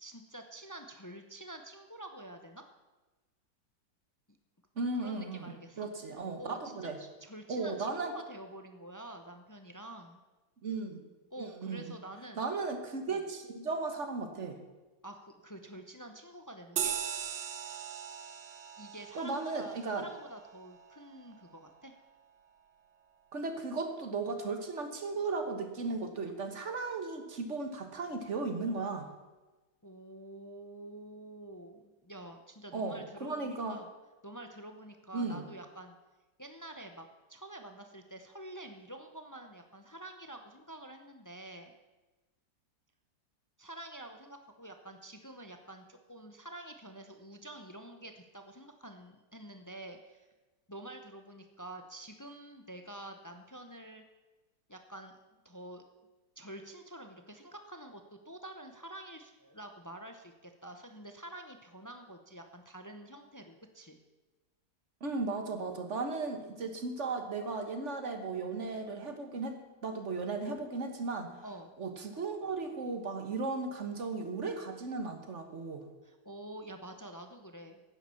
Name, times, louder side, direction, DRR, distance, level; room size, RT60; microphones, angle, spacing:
voice 1, 0.0-2.6 4.9-5.9 6.4-10.2 11.3-12.4 13.1-13.2 15.0-17.0 18.8-21.9 29.8-33.9 34.2-36.0 36.4-41.7 43.6-50.3 50.7-54.0 54.7-55.8 56.4-64.0 71.4-71.8 76.0-77.8, right 1 dB, 30° left, 6 dB, 0.3 m, -48 dB
voice 2, 4.8-7.0 7.5-8.1 10.6-11.0 11.4-11.9 12.4-14.6 19.1-20.0 23.3-29.1 32.7-33.8 35.1-35.5 65.0-71.3 71.8-75.9, right 3 dB, 45° right, 6 dB, 1.5 m, -36 dB
sound 1, 16.8-21.7, right 8 dB, 90° right, 1.6 m, -40 dB
10.5 x 9.4 x 7.0 m, 1.2 s
omnidirectional pair, 1.9 m